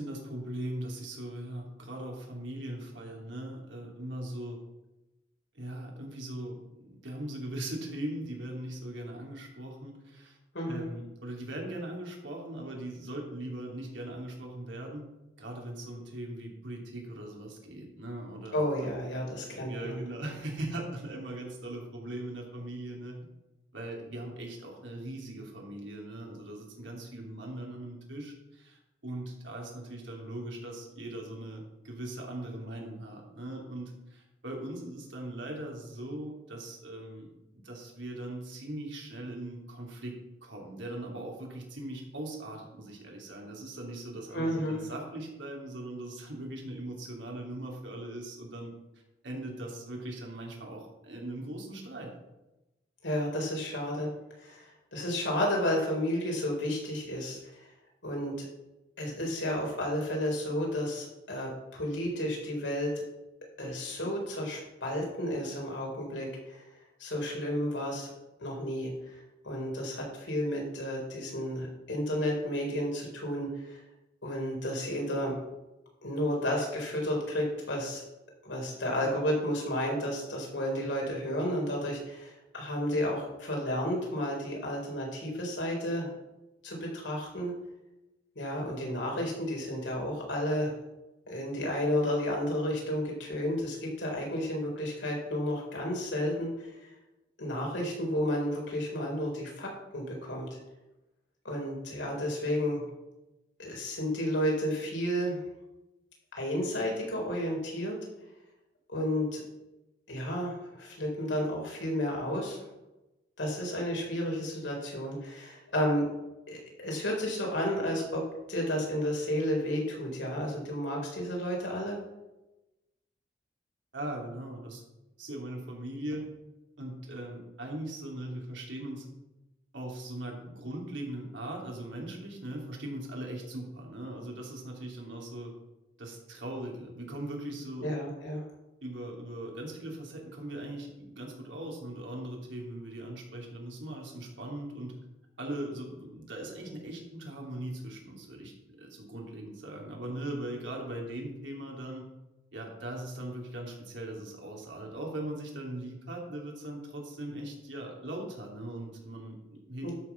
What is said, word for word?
das Problem, dass ich so, ja, grade auf Familienfeiern, ne, äh, immer so ja, irgendwie so wir haben so gewisse Themen, die werden nicht so gerne angesprochen, Mhm. ähm, oder die werden gerne angesprochen, aber die sollten lieber nicht gerne angesprochen werden, grade wenn's so um Themen wie Politik oder so was geht, ne? Oder Oh ja, ja, das kennt ja, man. genau. Wir hatten da immer ganz dolle Probleme in der Familie, ne? Weil wir haben echt auch 'ne riesige Familie, ne? Also, da sitzen ganz viele Mann dann an 'nem Tisch und da ist natürlich dann logisch, dass jeder so 'ne gewisse andere Meinung hat, ne? Und bei uns ist es dann leider so, dass ähm, dass wir dann ziemlich schnell in 'n Konflikt kommen, der dann aber auch wirklich ziemlich ausartet, muss ich ehrlich sagen. Das ist dann nicht so, dass alle so Mhm. ganz sachlich bleiben, sondern dass es dann wirklich 'ne emotionale Nummer für alle ist und dann endet das wirklich dann manchmal auch in 'nem großen Streit. Ja, das ist schade. Das ist schade, weil Familie so wichtig ist. Und es ist ja auf alle Fälle so, dass, äh, politisch die Welt, äh, so zerspalten ist im Augenblick. So schlimm war's noch nie. Und das hat viel mit, äh, diesen Internetmedien zu tun und dass jeder nur das gefüttert kriegt, was was der Algorithmus meint, das das wollen die Leute hören. Und dadurch haben sie auch verlernt, mal die alternative Seite zu betrachten. Ja, und die Nachrichten, die sind ja auch alle in die eine oder die andere Richtung getönt. Es gibt ja eigentlich in Wirklichkeit nur noch ganz selten Nachrichten, wo man wirklich mal nur die Fakten bekommt. Und ja, deswegen, äh, sind die Leute viel einseitiger orientiert und, ja, flippen dann auch viel mehr aus. Das ist eine schwierige Situation. Ähm, äh, es hört sich so an, als ob dir das in der Seele wehtut, ja? Also, du magst diese Leute alle? Ja, genau, das ist ja meine Familie und, ähm, eigentlich so, ne, wir verstehen uns auf so 'ner grundlegenden Art, also menschlich, ne, verstehen wir uns alle echt super, ne? Also, das ist natürlich dann auch so das Traurige. Wir kommen wirklich so Ja, ja. über über ganz viele Facetten kommen wir eigentlich ganz gut aus, ne, und andere Themen, wenn wir die ansprechen, dann ist immer alles entspannt und alle so da ist eigentlich 'ne echt gute Harmonie zwischen uns, würde ich, äh, so grundlegend sagen. Aber, ne, bei grade bei dem Thema dann, ja, da ist es dann wirklich ganz speziell, dass es ausartet. Auch wenn man sich dann lieb hat, ne, wird's dann trotzdem echt, ja, lauter, ne, und man hebt Hm.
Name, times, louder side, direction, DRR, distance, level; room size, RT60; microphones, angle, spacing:
voice 1, 0.0-4.6 5.5-6.5 6.8-10.4 10.6-15.0 15.4-23.2 23.7-37.3 37.5-40.1 40.4-48.7 49.2-52.1 123.9-124.8 125.2-126.2 126.8-129.0 129.7-135.5 136.0-137.9 138.8-144.9 145.4-148.5 148.8-152.1 152.5-159.9, right 1 dB, 80° right, -1 dB, 3.1 m, -40 dB
voice 2, 10.5-10.9 18.5-20.0 44.3-44.9 53.0-54.1 54.4-57.7 58.0-58.5 59.0-62.9 63.6-66.6 67.0-68.1 68.4-68.9 69.4-73.8 74.2-75.4 76.0-78.0 78.4-86.1 86.6-87.5 88.4-90.7 91.3-96.9 97.4-100.5 101.4-102.9 103.6-105.4 106.3-108.0 108.9-109.4 110.1-112.6 113.4-116.1 116.5-118.2 118.5-122.0 137.8-138.4 159.8-159.9, equal, 85° left, -1 dB, 4.2 m, -32 dB
12.5 x 6.2 x 5.9 m, 0.99 s
head